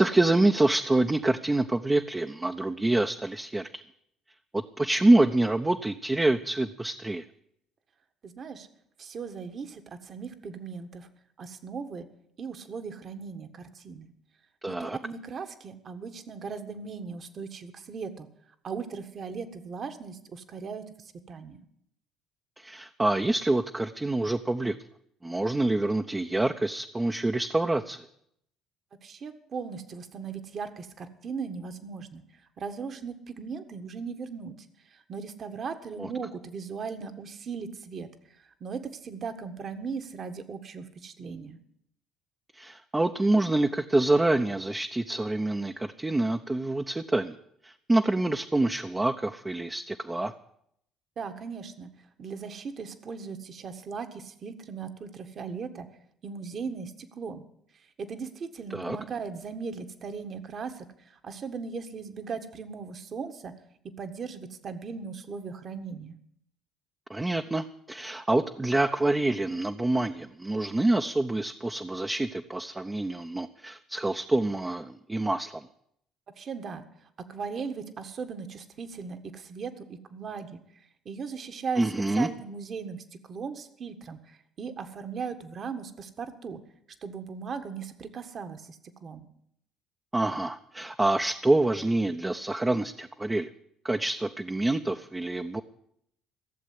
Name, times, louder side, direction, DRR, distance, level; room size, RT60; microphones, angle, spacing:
voice 1, 0.0-3.7 4.5-7.2 14.6-15.0 22.6-24.7 25.2-28.0 36.0-36.1 42.5-47.3 47.6-50.3 58.7-59.0 67.1-75.7 81.8-82.3 90.1-93.5 93.8-95.6, right 2 dB, 15° right, 5 dB, 0.8 m, -26 dB
voice 2, 8.2-8.7 9.0-11.1 11.4-12.0 12.4-14.1 14.7-18.3 18.6-20.8 21.3-21.6 29.0-32.2 32.6-34.5 34.9-38.1 38.6-41.6 51.2-51.9 52.2-55.9 56.2-57.4 58.0-60.9 61.2-63.5 64.0-66.2 76.4-76.8 77.3-80.6 81.0-81.8 82.1-86.6 87.0-89.3, right 5 dB, 45° right, 8 dB, 1.6 m, -38 dB
15.5 x 7.4 x 9.8 m, 0.72 s
hypercardioid pair, 65°, 0 cm